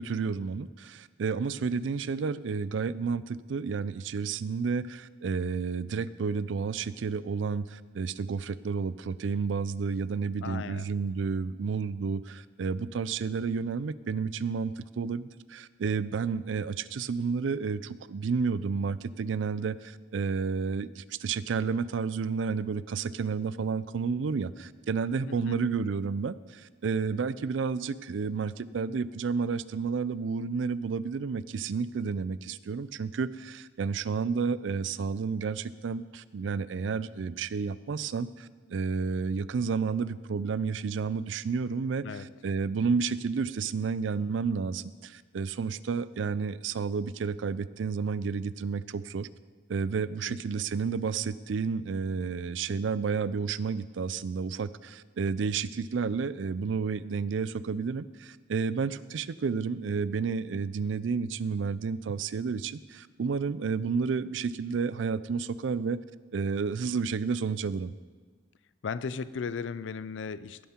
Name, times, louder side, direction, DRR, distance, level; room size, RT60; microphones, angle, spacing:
voice 1, 0.0-42.0 42.4-49.3 49.7-66.0 66.3-67.9, right 5 dB, 85° right, 17 dB, 0.4 m, -31 dB
voice 2, 10.4-10.9 25.3-25.5 42.0-42.3 50.3-50.4 68.8-70.7, left 5 dB, 85° left, 16 dB, 0.4 m, -36 dB
17.0 x 7.3 x 4.4 m, 1.4 s
head